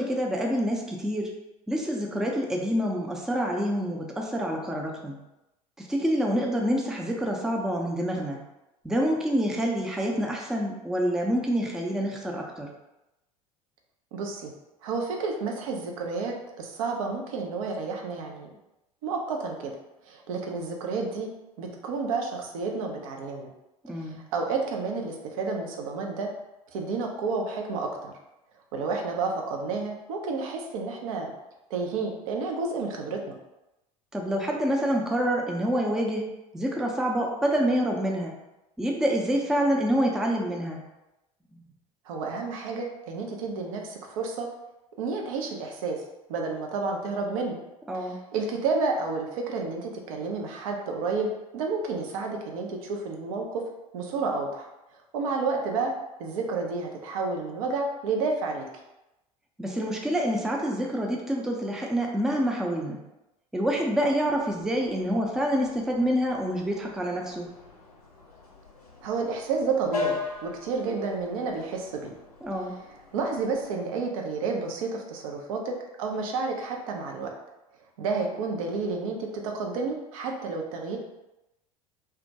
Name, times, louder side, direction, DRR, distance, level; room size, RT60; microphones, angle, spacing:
voice 1, 0.0-1.3 1.7-5.2 5.8-8.4 8.8-12.7 23.8-24.2 34.1-38.3 38.8-40.8 41.5-41.6 47.9-48.2 59.6-63.0 63.5-67.5 72.4-72.7, equal, 5° right, 0 dB, 0.4 m, -27 dB
voice 2, 14.1-14.6 14.8-18.5 19.0-19.7 20.0-21.3 21.6-23.5 24.0-26.3 26.7-28.1 28.7-31.3 31.7-33.4 42.1-44.5 45.0-46.0 46.3-47.6 47.9-53.6 53.9-54.7 55.1-55.9 56.2-58.7 69.0-72.1 73.1-75.7 76.0-77.3 78.0-81.0, right 4 dB, 65° right, 2 dB, 0.5 m, -30 dB
sound 1, 64.3-73.7, left 4 dB, 85° left, 0.5 m, -40 dB
2.2 x 2.1 x 2.7 m, 0.94 s
figure-of-eight pair, 75°, 19 cm